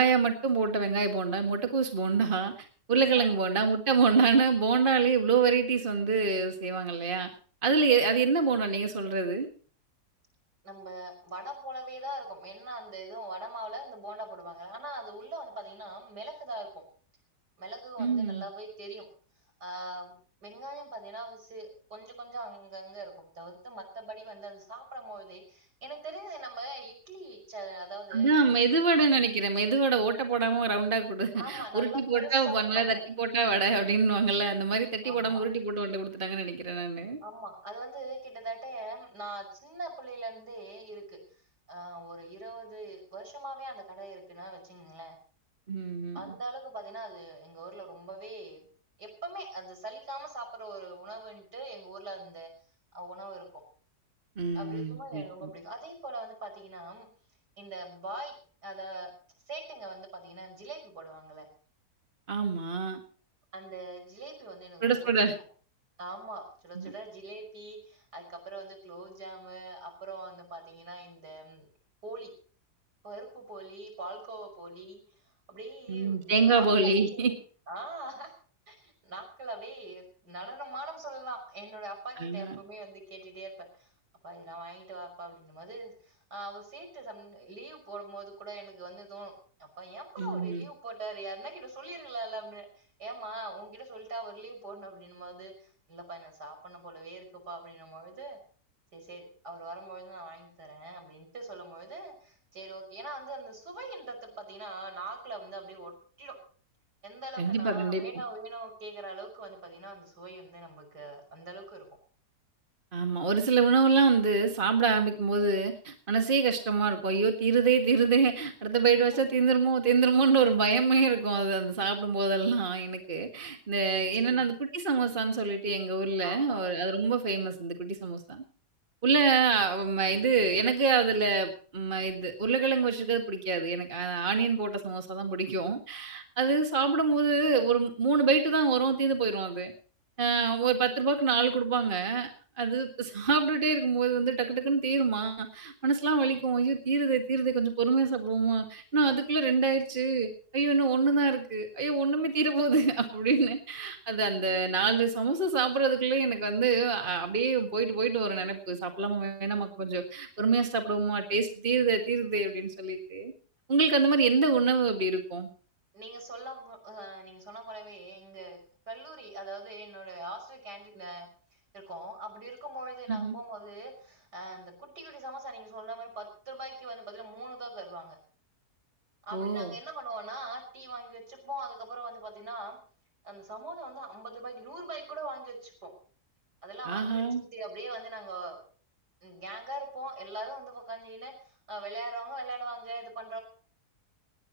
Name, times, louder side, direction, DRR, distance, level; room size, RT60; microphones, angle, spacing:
voice 1, 0.0-2.5 2.9-7.3 7.6-9.5 18.0-18.5 28.1-37.2 45.7-46.4 54.4-55.5 62.3-63.0 64.8-65.3 66.8-66.9 75.9-77.3 82.2-82.6 90.2-90.7 107.4-108.0 112.9-128.4 129.0-139.7 140.2-142.3 142.6-163.3 163.7-165.5 173.1-173.3 179.3-179.7 186.9-187.4, right 5 dB, 30° right, 5 dB, 2.0 m, -26 dB
voice 2, 10.6-16.8 17.6-19.1 19.6-20.1 20.4-28.9 31.3-33.0 35.0-35.5 37.2-41.2 41.7-45.2 46.1-48.7 49.0-52.5 52.9-53.6 54.5-57.1 57.6-58.3 58.6-59.1 59.5-61.5 63.5-65.3 66.0-71.7 72.0-72.3 73.0-75.0 75.5-77.3 77.7-78.3 78.7-83.9 84.2-89.3 89.6-98.4 98.9-106.3 107.0-111.9 119.1-119.2 120.2-120.3 123.9-124.5 126.2-126.6 165.9-168.6 168.9-171.3 171.7-178.2 179.3-182.8 183.2-185.9 186.6-188.6 189.2-193.4, right 2 dB, 80° right, 5 dB, 6.3 m, -42 dB
19.0 x 18.5 x 3.0 m, 0.43 s
omnidirectional pair, 1.7 m